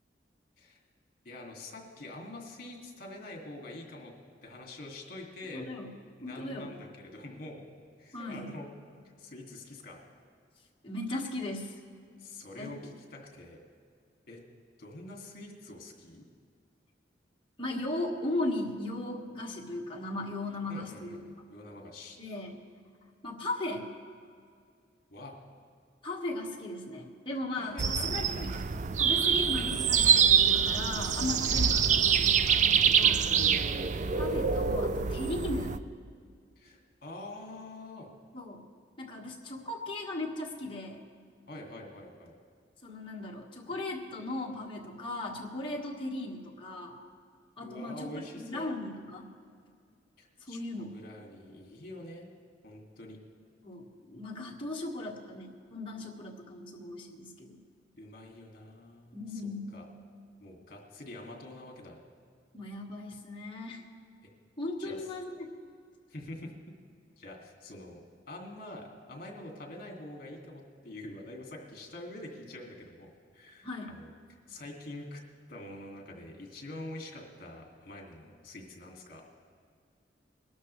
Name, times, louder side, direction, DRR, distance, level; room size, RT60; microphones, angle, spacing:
voice 1, 1.2-4.1 4.4-5.6 6.2-7.6 8.0-8.7 9.2-10.0 12.2-13.6 14.3-14.4 14.8-16.2 20.7-22.2 25.1-25.4 27.5-28.2 31.3-31.7 32.6-33.2 36.6-38.1 41.5-42.3 47.6-48.7 50.2-52.3 52.6-53.2 58.0-59.4 59.7-59.8 60.4-62.0 64.8-65.0 66.1-66.5 67.2-74.1 74.5-75.2 75.5-79.2, left 2 dB, 55° left, 1 dB, 2.3 m, -46 dB
voice 2, 5.5-5.9 6.2-6.7 8.1-8.5 10.8-11.7 12.6-12.9 17.6-21.2 22.2-22.6 23.2-23.9 26.0-28.5 29.0-33.2 34.1-35.8 38.3-38.6 39.0-41.0 42.8-47.0 47.6-48.1 48.4-49.3 50.5-51.0 53.6-57.6 59.1-59.7 62.5-63.8 64.6-65.5 73.6-74.0, left 2 dB, 30° left, -2 dB, 1.6 m, -37 dB
sound 1, 27.8-35.8, right 7 dB, 45° right, 0.4 m, -25 dB
21.5 x 12.5 x 3.3 m, 2.1 s
head